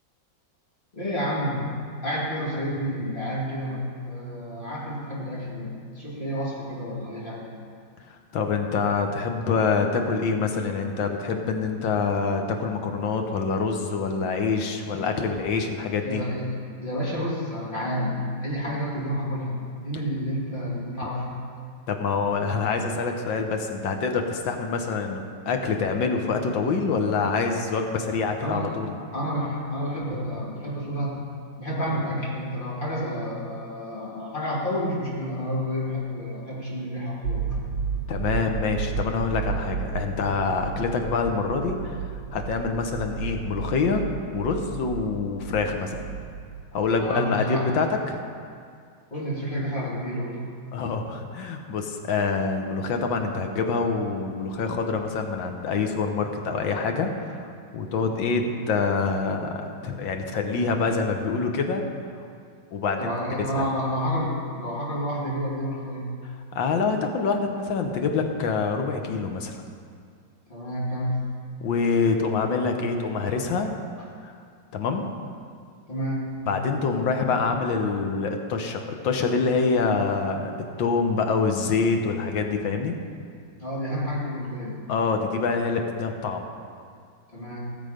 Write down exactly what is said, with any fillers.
ايه يا عم، قاعد كده وسايبني جعان كده. ما ت- عارف انت بتحب الاكل، ما تشوف لي اي وصفه كده ولا اي حاجه. طب انت تحب تاكل ايه مثلا؟ انت بتحب ان انت تاكل مكرونات ولا رز ولا عيش ولا اكل بالعيش الحاجات دي؟ يا يا باشا، بص انا جعان، اي حاجه بقى قدامك اكلها. اديني اللي انت اللي انت تعرفه. طب ما هو انا عايز اسالك سؤال بس، انت هتقدر تستحمل مثلا اكل تعمله في وقت طويل ولا عايز وجبة سريعة كده على انا طول؟ انا بح انا بحب بحب اشوفها. بحب اعمل اكل. انت لو حاجه س... حاجه هتطول مش مشكله، انا برضه ايه بحب بحب اشم الريحه وكده وبتاع. تمام ماشي. طب انا هقول لك على حاجة، انت اكلتك بقى المرة دي هتعمل مثلا ايه؟ ملوخية ورز وفراخ مثلا. هقول لك بقى اه انت المقادير شكلك بتاعتك. قول لي، انت شكلك داخل على كبير، قول لي. اه بص، آه الملوخية طبعا انت هتجيبها، وملوخية خضراء مثلا من عند اي سوبر ماركت او اي حاجة، وتقعد ايه ت... ت- يعني تفليها بقى زي ما بيقولوا كده، وبعدين اه يعني تهرسها. لو لو هاكل لو هاكل لوحدي اجيب قد ايه ملوخيه؟ آه لو هتاكل لوحدك مثلا تجيب لك آه، ربع كيلو مثلا، تمام كمل. وتقوم عامل لك ايه؟ تقوم هرسها. تمام. تمام. بعدين تقوم رايح بقى عامل ال- الطشة الطشة دي اللي هي التوم بقى والزيت والحاجات دي، فاهمني؟ اه دي اهم حاجه في الملوخيه. اه دي دي بقى هي اللي بتديها الطعم. تمام.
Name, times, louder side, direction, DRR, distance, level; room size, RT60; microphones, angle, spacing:
voice 1, 0.9-1.7 2.0-7.5 16.0-21.3 28.4-28.7 29.1-31.2 31.6-37.6 47.0-47.7 49.1-50.4 58.4-58.6 63.0-66.1 70.5-71.2 75.9-76.3 83.6-84.8 87.3-87.7, equal, 25° left, -6 dB, 2.8 m, -30 dB
voice 2, 8.1-16.2 21.9-29.0 38.1-44.0 44.3-46.0 46.7-48.2 50.7-57.5 57.7-61.8 62.7-63.1 63.6-63.7 66.2-69.6 71.6-73.7 74.2-74.4 74.7-75.1 76.5-80.5 80.8-83.0 84.9-86.4, left 4 dB, 75° left, 4 dB, 1.7 m, -26 dB
sound 1, 37.2-47.1, right 6 dB, 80° right, 1.5 m, -33 dB
17.5 x 7.4 x 5.2 m, 2.2 s
omnidirectional pair, 2.1 m